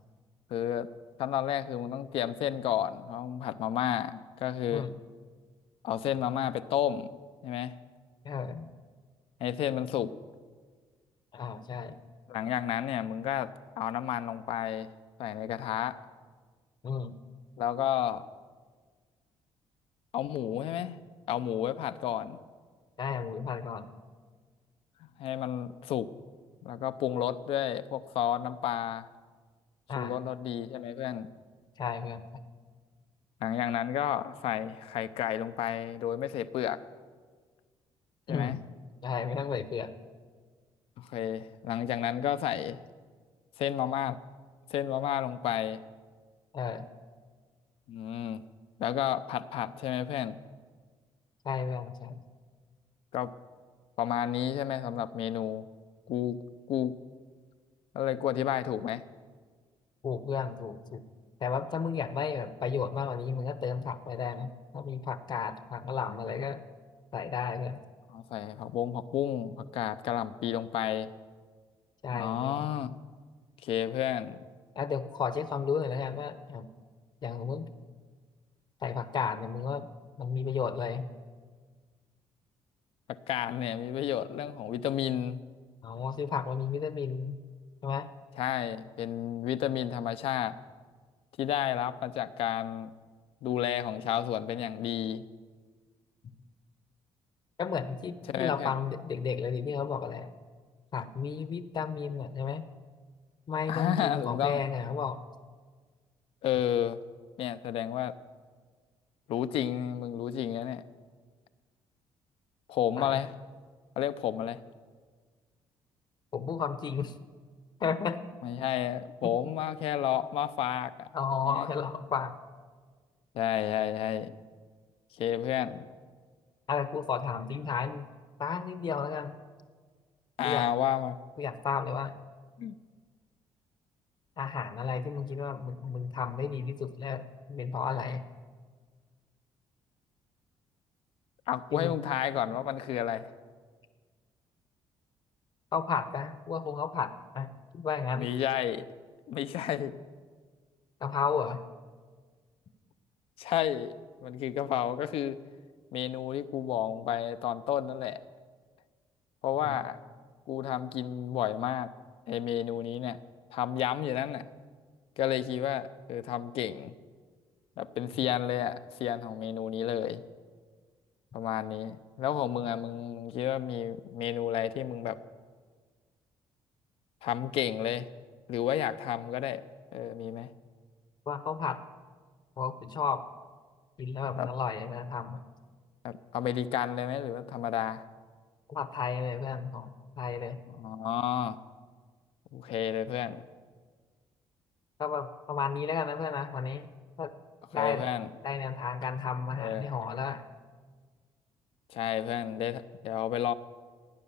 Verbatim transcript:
คือขั้นตอนแรกคือมึงต้องเตรียมเส้นก่อนเพราะมึงผัดมาม่าก็คือเอาเส้นมาม่าไปต้มใช่ไหมใช่ให้เส้นมันสุกอ่าใช่หลังจากนั้นเนี่ยมึงก็เอาน้ำมันลงไปใส่ในกระทะอืมแล้วก็เอาหมูใช่ไหมเอาหมูไว้ผัดก่อนใช่หมูผัดก่อนให้มันสุกแล้วก็ปรุงรสด้วยพวกซอสน้ำปลาชูรสรสดีใช่ไหมเพื่อนใช่เพื่อนหลังจากนั้นก็ใส่ไข่ไก่ลงไปโดยไม่ใส่เปลือกใช่ไหมใช่ไม่ต้องใส่เปลือกโอเคหลังจากนั้นก็ใส่เส้นมาม่าเส้นมาม่าลงไปใช่อืมแล้วก็ผัดผัดใช่ไหมเพื่อนใช่เพื่อนใช่ก็ประมาณนี้ใช่ไหมสำหรับเมนูกูกูอะไรกูอธิบายถูกไหมถูกเพื่อนถูกถูกแต่ว่าถ้ามึงอยากได้แบบประโยชน์มากกว่านี้มึงก็เติมผักไปได้นะถ้ามีผักกาดผักกะหล่ำอะไรก็ใส่ได้เลยเอาใส่ผักบงผักบุ้งผักกาดกะหล่ำปีลงไปใช่อ๋อโอเคเพื่อนแล้วเดี๋ยวขอเช็คความรู้หน่อยนะครับว่าอย่างสมมติใส่ผักกาดเนี่ยมึงว่ามันมีประโยชน์เลยผักกาดเนี่ยมีประโยชน์เรื่องของวิตามินอ๋อคือผักมันมีวิตามินใช่ไหมใช่เป็นวิตามินธรรมชาติที่ได้รับมาจากการดูแลของชาวสวนเป็นอย่างดีก็เหมือนที่ที่เราฟังเด็กๆเลยที่เขาบอกอะไรผักมีวิตามินใช่ไหมไม่ต้องกินของแพงอ่ะเขาบอกเออเนี่ยแสดงว่ารู้จริงมึงรู้จริงแล้วเนี่ยผมอะไรเขาเรียกผมอะไรผมพูดความจริงไม่ใช่ผมมาแค่เลาะมาฝากอ๋อแค่เลาะฝากใช่ใช่ใช่เคเพื่อนอะไรกูขอถามทิ้งท้ายต้านนิดเดียวแล้วกันอ่าว่ามากูอยากทราบเลยว่าอาหารอะไรที่มึงคิดว่ามึงมึงทำได้ดีที่สุดแล้วเป็นเพราะอะไรเอากูให้มึงทายก่อนว่ามันคืออะไรข้าวผัดนะว่าคงข้าวผัดนะคิดว่าอย่างนั้นไม่ใช่ไม่ใช่กะเพราเหรอใช่มันคือกะเพราก็คือเมนูที่กูบอกไปตอนต้นนั่นแหละเพราะว่ากูทำกินบ่อยมากไอเมนูนี้เนี่ยทำย้ำอยู่นั่นน่ะก็เลยคิดว่าเออทำเก่งแบบเป็นเซียนเลยอะเซียนของเมนูนี้เลยประมาณนี้แล้วของมึงอะมึงคิดว่ามีเมนูอะไรที่มึงแบบทำเก่งเลยหรือว่าอยากทำก็ได้เออมีไหมว่าข้าวผัดเพราะกูชอบกินแล้วแบบมันอร่อยนะทำแบบอเมริกันเลยไหมหรือว่าธรรมดาข้าวผัดไทยเลยเพื่อนของไทยเลยอ๋อโอเคเลยเพื่อนก็ประมาณนี้แล้วกันนะเพื่อนนะวันนี้ก็ได้ได้แนวทางการทำอาหารที่หอแล้วใช่เพื่อนได้เดี๋ยวไปลอง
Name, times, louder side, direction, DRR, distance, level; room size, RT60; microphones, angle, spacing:
voice 1, 0.5-0.9 1.2-4.8 5.8-7.1 7.4-7.7 9.4-10.1 12.3-13.5 13.8-14.9 15.2-16.0 17.6-18.2 20.1-21.0 21.3-22.4 25.2-26.1 26.6-29.1 30.0-31.3 33.4-36.8 38.3-38.6 41.0-42.8 43.6-44.2 44.7-45.8 47.9-48.4 48.8-50.4 53.1-53.3 54.0-55.7 56.1-56.4 56.7-57.0 57.9-59.0 68.1-71.1 72.1-72.9 73.6-74.4 83.3-85.4 88.4-90.6 91.4-92.9 93.4-95.2 98.3-98.7 103.7-104.6 106.4-107.0 107.4-108.1 109.3-110.8 112.7-113.3 114.0-114.6 118.4-121.1 121.4-121.7 123.3-124.3 125.1-125.9 130.4-131.2 132.6-132.8 141.5-143.3 148.2-148.8 149.3-149.9 153.4-153.9 154.2-155.4 155.9-158.2 159.4-160.0 160.5-161.9 162.3-163.2 163.5-164.4 165.2-166.9 167.8-170.2 171.3-175.2 177.2-178.1 178.5-179.6 179.9-180.5 184.4-184.5 186.0-188.1 190.8-191.6 192.5-193.4 197.7-198.3 199.6-199.9 201.9-203.5, left 11 dB, 75° left, 13 dB, 0.7 m, -31 dB
voice 2, 8.2-8.7 11.3-12.0 16.8-17.2 23.0-23.9 29.9-30.2 31.8-32.2 38.3-38.6 39.0-39.9 46.5-46.8 51.4-52.2 60.0-61.0 61.4-66.6 67.1-67.8 72.0-72.7 74.8-76.7 77.2-77.7 78.8-79.9 80.2-81.1 85.8-87.4 87.8-88.1 97.6-100.3 100.9-102.6 103.5-105.2 113.0-113.3 116.3-117.2 117.8-118.2 119.2-119.3 121.1-122.3 126.7-128.1 128.4-129.3 130.4-130.7 131.4-132.2 134.4-137.2 137.5-138.2 141.7-142.0 145.7-148.3 151.0-151.6 159.6-159.8 181.3-181.8 182.6-183.2 184.0-185.4 188.7-189.9 190.2-190.6 195.0-196.9 197.2-197.3 197.7-198.0 198.4-200.5, left 6 dB, 50° left, 12 dB, 0.9 m, -33 dB
17.0 x 9.4 x 7.1 m, 1.5 s
supercardioid pair, 80°, 10 cm